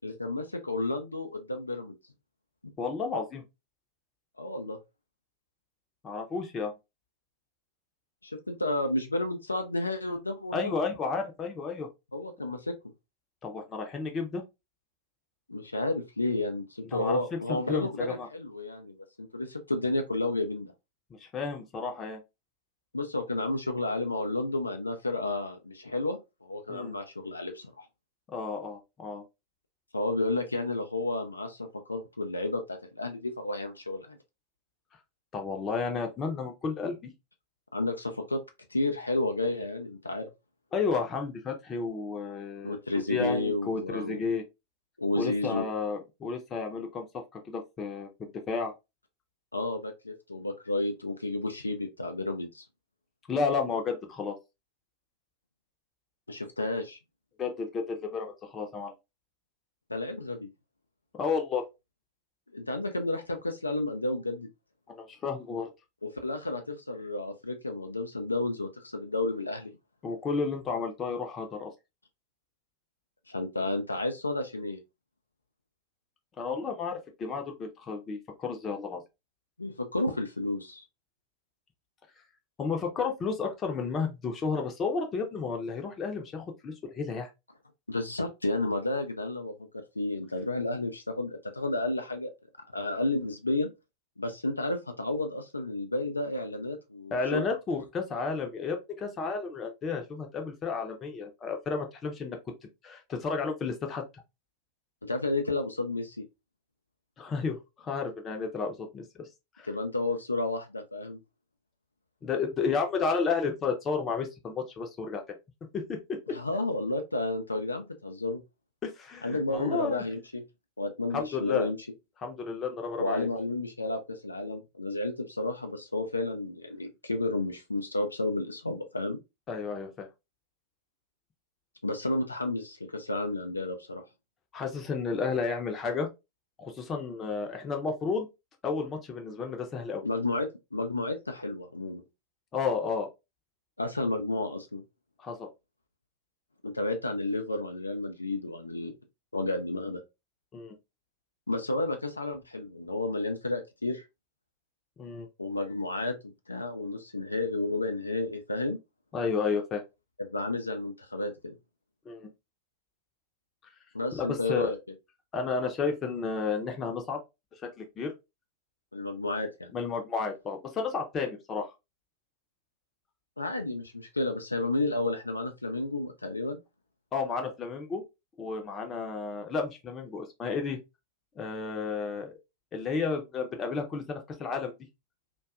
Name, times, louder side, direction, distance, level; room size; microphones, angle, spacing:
voice 1, 0.0-2.0 4.4-4.8 8.2-10.8 12.1-12.7 15.5-20.7 22.9-27.8 29.9-34.2 37.7-38.4 38.7-40.3 42.6-44.2 45.0-45.6 49.5-52.6 56.3-57.0 59.9-60.5 62.5-64.5 66.0-69.7 73.3-74.8 79.6-80.8 87.9-92.3 92.7-93.7 94.2-97.4 105.0-106.3 109.7-111.2 116.3-118.4 119.2-120.4 120.8-121.8 123.0-129.2 131.8-134.0 140.0-142.0 143.8-144.8 146.6-149.0 149.3-150.0 151.5-154.0 155.4-156.1 156.5-158.8 160.2-161.6 163.9-164.8 168.9-169.7 173.4-176.6, left 2 dB, 80° left, 0.3 m, -31 dB
voice 2, 2.8-3.4 6.0-6.7 10.5-11.9 13.4-14.4 16.9-18.3 21.2-22.2 26.7-26.9 28.3-29.2 35.3-37.1 40.7-42.8 43.1-44.4 45.2-48.7 53.3-54.4 57.4-58.9 61.2-61.6 64.9-65.7 70.0-71.7 76.4-79.0 82.6-87.3 97.1-102.4 102.8-104.0 107.2-109.3 109.6-109.7 112.2-115.2 115.7-116.4 118.8-120.0 121.1-121.7 122.2-123.3 129.5-130.1 134.5-136.1 136.6-138.3 138.6-140.1 142.5-143.1 145.2-145.5 150.5-150.7 155.0-155.3 159.1-159.8 162.1-162.3 164.1-164.7 165.3-167.2 167.6-168.1 169.7-171.7 177.1-178.0 178.4-180.8 181.4-182.3 182.7-184.7, left 5 dB, 25° left, 0.6 m, -32 dB
2.6 x 2.2 x 2.3 m
figure-of-eight pair, 90°, 0 cm